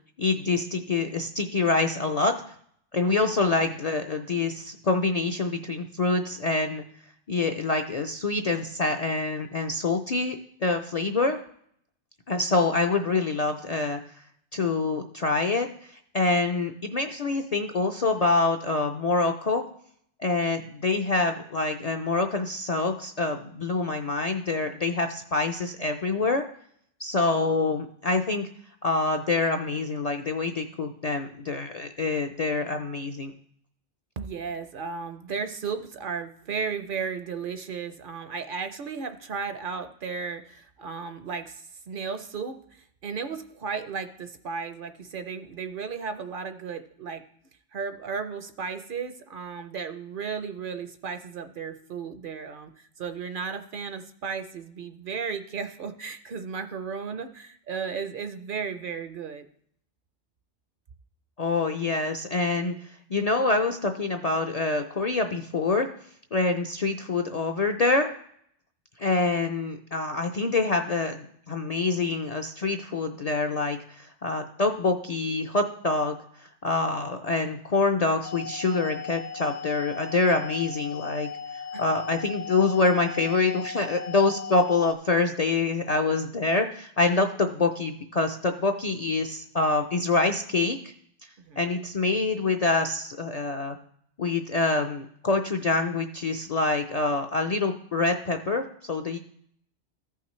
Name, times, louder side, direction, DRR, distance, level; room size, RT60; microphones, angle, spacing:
voice 1, 0.2-2.3 2.9-6.8 7.3-11.4 12.3-14.2 14.5-19.6 20.2-26.4 27.0-28.5 28.8-33.3 61.4-65.9 66.3-68.1 69.0-90.9 91.6-93.8 94.2-99.2, left 3 dB, 50° left, 4 dB, 0.4 m, -26 dB
voice 2, 3.2-3.6 34.2-47.2 47.7-59.5 81.7-81.8 91.4-91.7, right 5 dB, 55° right, 9 dB, 0.7 m, -35 dB
sound 1, 78.2-84.9, left 6 dB, 75° left, 1.0 m, -37 dB
14.0 x 5.8 x 3.1 m, 0.66 s
omnidirectional pair, 1.2 m